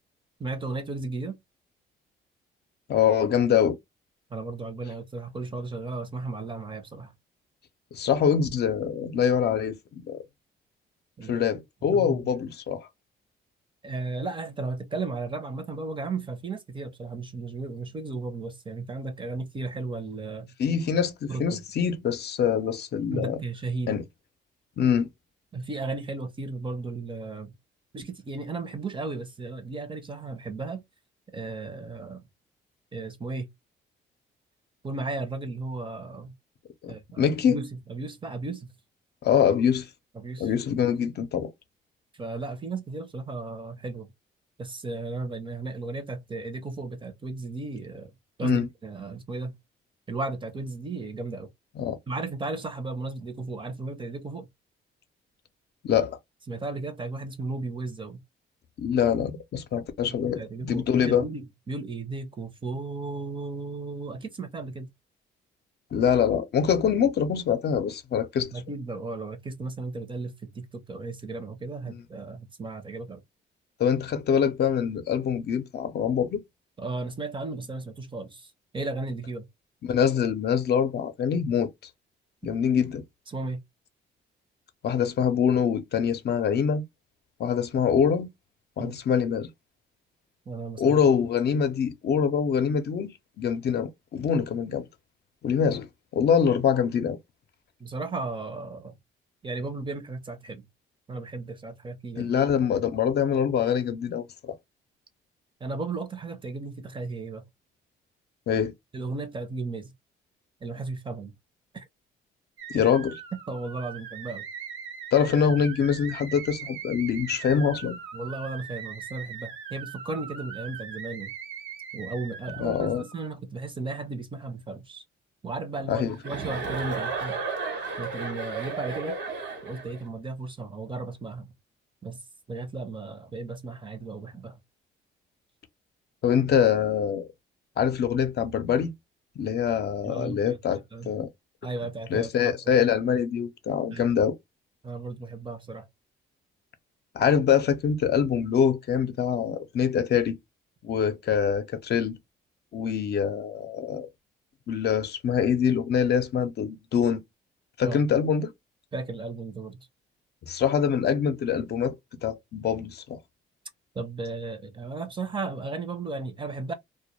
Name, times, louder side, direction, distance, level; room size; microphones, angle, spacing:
voice 1, 0.4-1.4 4.3-7.1 11.2-11.4 11.9-12.2 13.8-20.5 21.3-21.6 23.1-24.0 25.5-27.6 27.9-30.8 31.3-32.3 32.9-33.5 34.8-36.3 36.9-38.7 40.1-40.5 42.1-44.1 44.6-48.1 48.4-49.5 50.1-51.5 52.1-54.5 56.5-58.2 60.4-64.9 68.5-73.2 76.8-79.5 82.4-82.5 83.3-83.6 88.8-88.9 90.5-91.0 97.8-98.9 99.4-100.7 101.1-102.3 105.6-107.4 108.9-109.9 110.6-111.3 111.7-111.9 113.5-114.5 118.1-121.3 121.9-125.0 125.4-127.4 128.0-129.2 129.6-131.5 132.0-132.2 132.5-134.6 140.0-140.6 140.9-141.1 141.6-142.5 143.9-144.1 144.8-145.9 157.8-158.0 158.9-159.8 163.9-166.7, right 3 dB, 25° right, 0.6 m, -35 dB
voice 2, 2.9-3.8 7.9-10.2 11.3-12.9 20.6-23.4 23.9-24.0 24.8-25.1 36.8-37.5 39.2-39.9 40.4-41.5 48.4-48.7 51.8-52.0 55.8-56.2 58.8-61.2 65.9-68.5 71.9-72.0 73.8-76.4 79.8-81.7 82.4-83.0 84.8-86.8 87.4-88.3 88.8-89.5 90.8-93.1 93.4-94.8 95.4-97.2 102.2-104.5 108.5-108.7 112.7-113.2 115.1-118.0 122.6-123.0 125.9-126.2 136.2-137.3 137.8-138.9 139.4-140.8 141.1-141.3 142.1-144.3 147.1-150.4 150.8-152.2 152.7-154.1 154.7-157.2 157.8-158.5 160.5-162.0 162.2-163.2, left 7 dB, 55° left, 0.5 m, -24 dB
sound 1, 112.6-123.3, right 7 dB, 90° right, 0.8 m, -41 dB
Chuckle chortle, 126.2-130.0, right 4 dB, 65° right, 1.2 m, -33 dB
2.2 x 2.1 x 2.9 m
cardioid pair, 90°, 20 cm